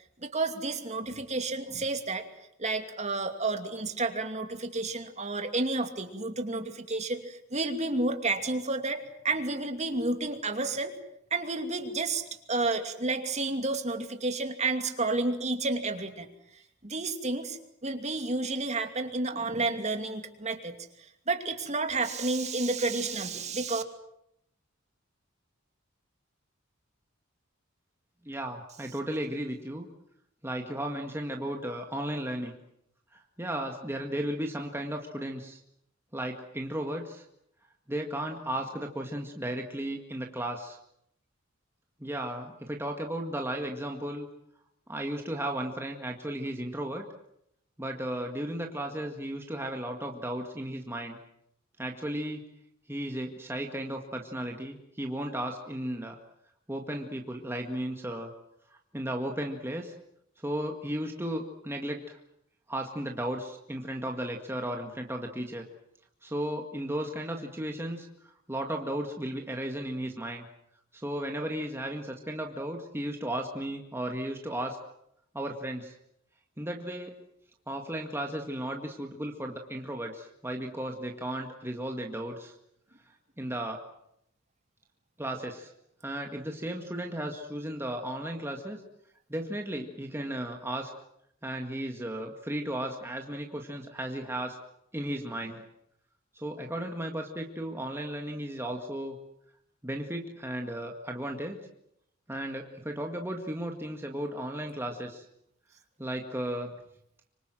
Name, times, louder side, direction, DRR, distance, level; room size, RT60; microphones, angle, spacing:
voice 1, 0.2-2.2 2.6-10.9 11.3-16.3 16.8-20.8 21.3-23.8, right 3 dB, 35° right, 6 dB, 2.6 m, -31 dB
voice 2, 28.2-29.9 30.4-32.6 33.1-35.6 36.1-37.2 37.9-40.8 42.0-44.3 44.9-47.1 47.8-51.2 51.8-52.4 52.9-56.2 56.7-58.3 58.9-59.9 60.4-62.2 62.7-65.7 66.2-70.4 70.9-74.8 75.3-75.9 76.6-77.1 77.7-82.5 83.4-83.8 85.2-85.7 86.0-88.8 89.3-90.9 91.4-94.6 94.9-95.7 96.3-99.2 99.8-101.6 102.3-105.2 106.0-106.7, right 1 dB, 10° right, 2 dB, 2.0 m, -35 dB
25.5 x 25.5 x 7.7 m, 0.77 s
head